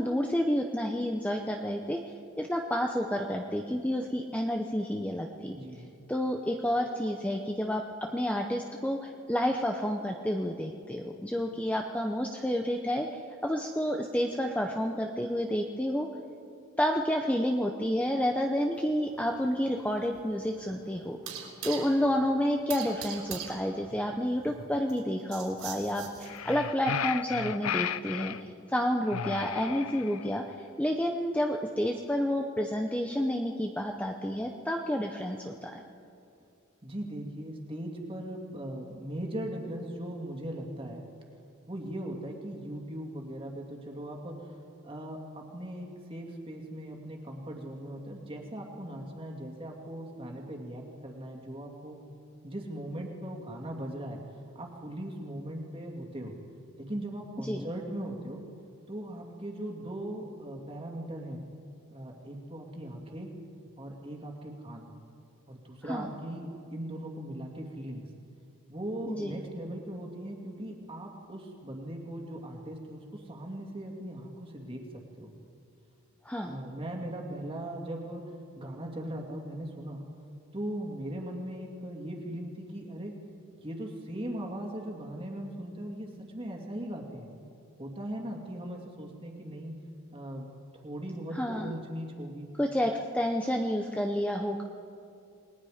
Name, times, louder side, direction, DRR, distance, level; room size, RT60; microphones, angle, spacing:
voice 1, 0.0-2.0 2.4-5.6 6.1-7.8 8.1-16.1 16.8-21.2 21.6-28.4 28.7-35.8 57.4-57.7 65.8-66.1 69.1-69.3 76.2-76.6 91.3-91.7 92.6-94.6, equal, 5° left, 2 dB, 0.8 m, -30 dB
voice 2, 5.5-5.8 36.8-41.0 41.7-44.6 44.8-52.0 52.4-54.2 54.5-56.3 56.8-58.4 58.9-61.4 61.9-63.3 63.8-64.9 65.5-68.1 68.7-74.9 75.2-75.3 76.4-80.0 80.5-83.2 83.6-87.3 87.8-89.8 90.1-92.5, right 1 dB, 25° right, 0 dB, 2.5 m, -39 dB
sound 1, 18.8-26.6, right 7 dB, 75° right, 4.6 m, -44 dB
sound 2, 26.2-28.4 29.1-30.3, left 8 dB, 65° left, 0.6 m, -34 dB
28.5 x 20.5 x 5.0 m, 2.5 s
head